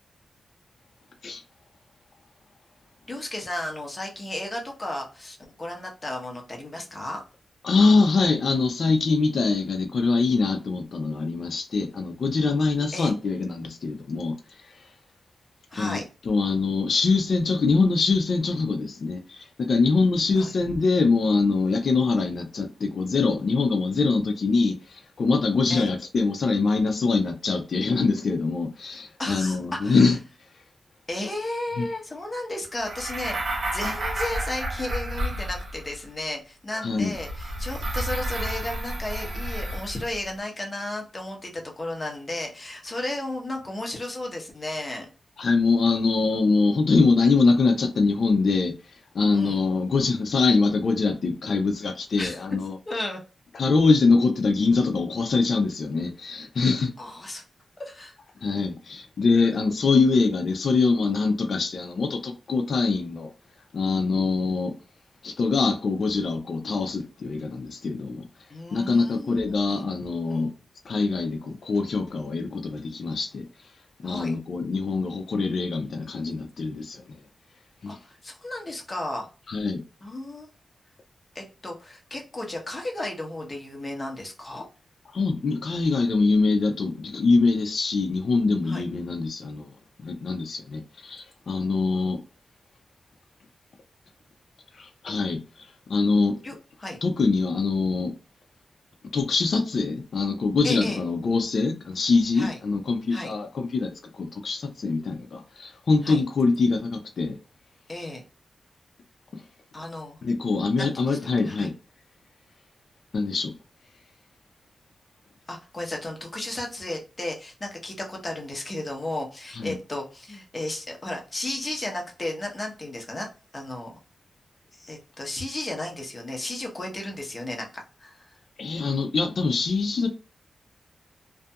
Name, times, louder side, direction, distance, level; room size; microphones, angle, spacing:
voice 1, 3.1-7.2 12.9-13.1 15.7-16.1 20.4-20.5 25.7-25.9 29.2-30.0 31.1-33.4 33.7-45.1 49.3-49.6 52.2-52.4 52.9-53.2 57.0-57.4 57.8-58.2 68.5-69.9 70.3-70.5 74.0-74.3 77.9-79.3 80.0-80.5 81.3-84.6 88.6-88.8 96.4-97.0 100.6-101.0 102.4-102.6 103.1-103.3 106.0-106.2 107.9-108.2 109.7-110.2 110.8-111.2 111.4-111.7 115.5-123.3 123.5-123.9 124.7-128.3, left 1 dB, 30° left, 0.9 m, -34 dB
voice 2, 7.6-14.3 15.8-30.2 31.8-31.9 36.7-37.1 45.4-48.8 49.1-52.8 53.5-56.9 58.4-63.3 63.7-64.7 65.2-68.3 68.7-70.5 70.8-73.4 74.0-77.2 77.8-78.0 79.5-79.8 85.1-89.7 90.0-92.2 94.8-96.4 97.0-98.1 99.1-107.4 109.3-109.4 110.2-111.7 113.1-113.5 119.6-119.7 128.6-130.1, left 4 dB, 65° left, 0.5 m, -24 dB
sound 1, 32.8-36.0 37.1-40.3, right 1 dB, 75° right, 0.8 m, -31 dB
2.6 x 2.5 x 2.3 m
wide cardioid pair, 85°, 0 cm